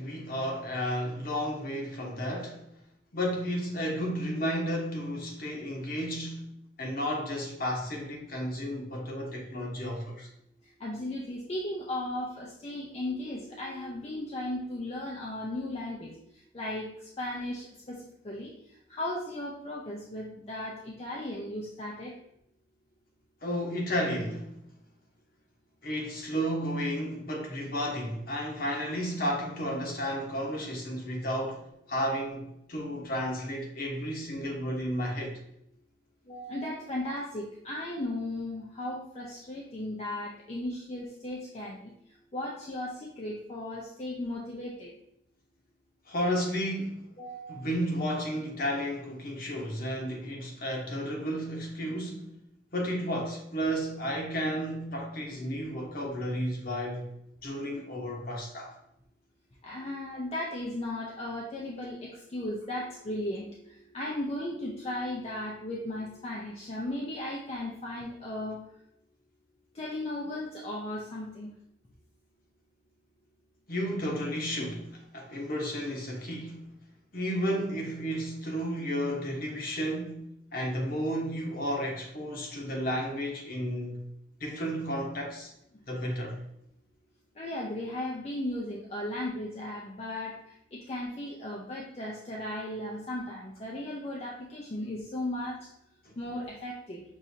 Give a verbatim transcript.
We are a long way from that, but it's a good reminder to stay engaged and not just passively consume whatever technology offers. Absolutely. Speaking of staying engaged, I have been trying to learn a new language, like Spanish specifically. How's your progress with that Italian you started? Oh, Italian. It's slow going but rewarding. I'm finally starting to understand conversations without having to translate every single word in my head. And that's fantastic. I know how frustrating that initial stage can be. What's your secret for staying motivated? Honestly, binge watching Italian cooking shows, and it's a terrible excuse, but it works. Plus, I can practice new vocabularies while drooling over pasta. Uh, that is not a terrible excuse. That's brilliant. I'm going to try that with my Spanish. Uh, maybe I can find a telenovels or something. You totally should. Immersion is a key, even if it's through your television, and the more you are exposed to the language in different contexts, the better. I agree. I have been using a language app, but it can feel a bit uh, sterile uh, sometimes. A real world application is so much more effective.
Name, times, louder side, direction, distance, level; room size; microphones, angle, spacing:
voice 1, 0.0-2.6 3.1-6.4 6.8-10.3 23.4-24.6 25.8-31.6 31.9-35.4 46.1-47.0 47.5-52.3 52.7-57.0 57.4-58.7 73.7-76.7 77.1-80.2 80.5-84.0 84.4-85.5 85.9-86.4 96.0-96.1, equal, 50° left, 1.0 m, -32 dB
voice 2, 10.8-16.1 16.5-16.9 17.2-18.5 18.9-22.1 36.3-41.9 42.3-44.9 47.2-47.6 59.6-68.6 69.7-71.5 87.4-90.4 90.7-95.6 96.2-97.0, left 1 dB, 35° left, 0.5 m, -36 dB
6.2 x 2.7 x 2.7 m
head